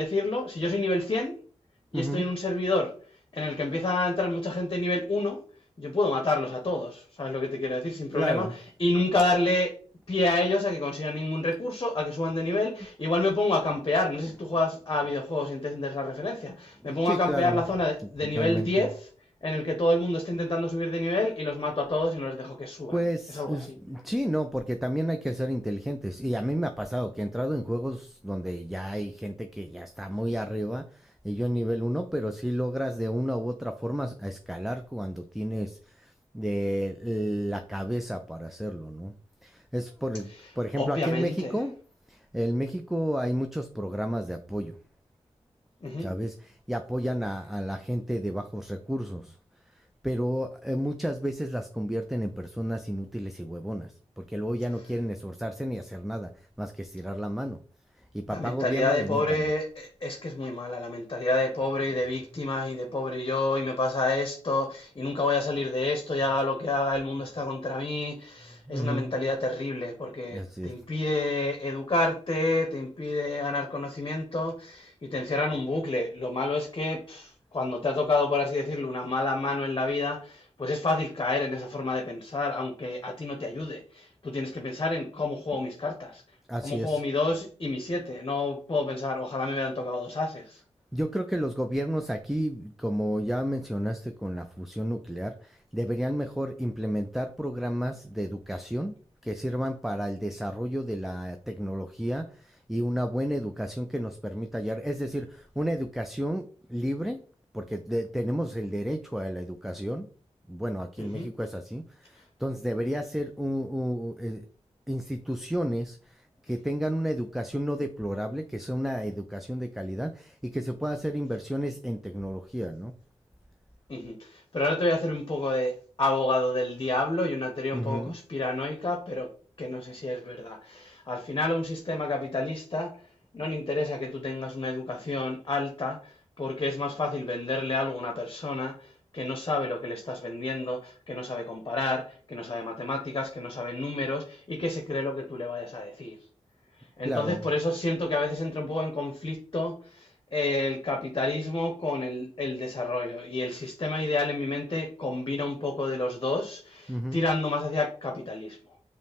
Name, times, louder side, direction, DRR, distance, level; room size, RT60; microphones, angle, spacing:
voice 1, 0.0-1.4 1.9-2.9 3.3-5.4 5.8-9.7 10.1-19.1 19.4-23.0 23.3-23.8 40.8-41.6 45.8-46.1 58.3-86.2 86.6-90.6 111.0-111.3 123.9-129.3 129.6-132.9 133.3-146.2 147.0-158.6, left 2 dB, 35° left, 4 dB, 0.7 m, -29 dB
voice 2, 1.9-2.3 8.1-8.5 16.8-17.6 18.2-18.9 22.9-39.1 39.4-41.7 42.1-44.8 46.0-49.4 50.0-56.3 56.6-57.6 58.1-59.5 68.7-69.1 70.3-70.7 86.5-87.0 90.9-99.0 99.2-107.2 107.5-110.1 110.5-114.4 114.9-122.9 127.7-128.2 147.0-147.4 156.9-157.2, equal, ahead, 6 dB, 0.3 m, -31 dB
5.3 x 2.1 x 3.4 m, 0.44 s
cardioid pair, 65°, 12 cm